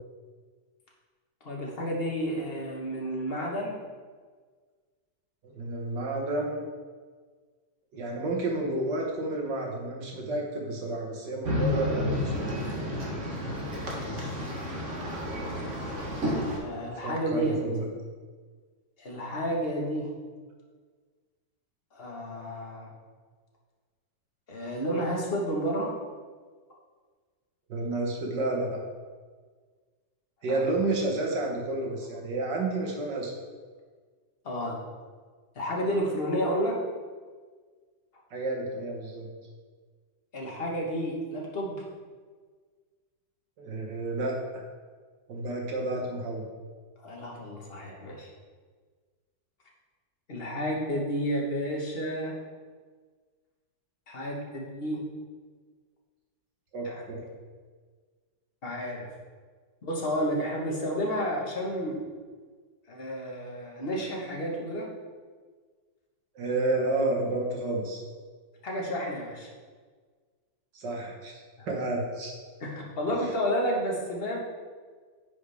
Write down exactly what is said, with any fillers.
طيب الحاجة دي آه، من المعدن؟ من المعدن. يعني ممكن من جواها تكون من المعدن، انا مش متأكد بصراحة، بس هي من بره القماش. آه، الحاجة فكري دي كده. الحاجة دي آه، آه، لونها أسود من بره؟ لونها اسود؟ لا لا، هي اللون مش اساسي عند كله، بس يعني هي عندي مش لونها اسود. اه الحاجة دي إلكترونية قلنا؟ حاجة إلكترونية بالظبط. الحاجة دي لابتوب؟ أه لا، خد بالك كده ضيعت محاولة. آه، لا والله صحيح ماشي. الحاجة دي يا باشا، الحاجة دي فكر. يعني عارف. بص هقول لك احنا بنستخدمها عشان آه نشحن حاجات وكده. اه آه، قربت خالص. حاجة شاحن يا باشا. صح. عاش. والله كنت اقولها لك بس فاهم.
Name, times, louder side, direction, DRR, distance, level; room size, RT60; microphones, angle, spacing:
voice 1, 1.4-3.8 13.9-14.4 16.6-17.6 19.0-20.1 21.9-22.9 24.5-25.9 30.5-30.6 34.4-34.8 35.5-36.8 40.3-41.8 47.0-48.3 50.3-52.4 54.1-55.0 56.8-57.0 58.6-59.1 59.8-62.0 62.9-64.9 68.6-69.5 72.6-74.4, equal, 35° left, -2 dB, 1.4 m, -31 dB
voice 2, 5.4-6.7 7.9-12.6 17.0-17.9 27.7-28.8 30.4-33.3 38.3-39.3 43.6-44.6 45.3-46.5 56.7-57.2 66.4-68.0 70.7-72.3, right 2 dB, 75° right, -1 dB, 1.9 m, -30 dB
sound 1, 11.4-16.6, left 1 dB, 45° right, 1.6 m, -31 dB
9.6 x 5.5 x 3.4 m, 1.5 s
omnidirectional pair, 1.9 m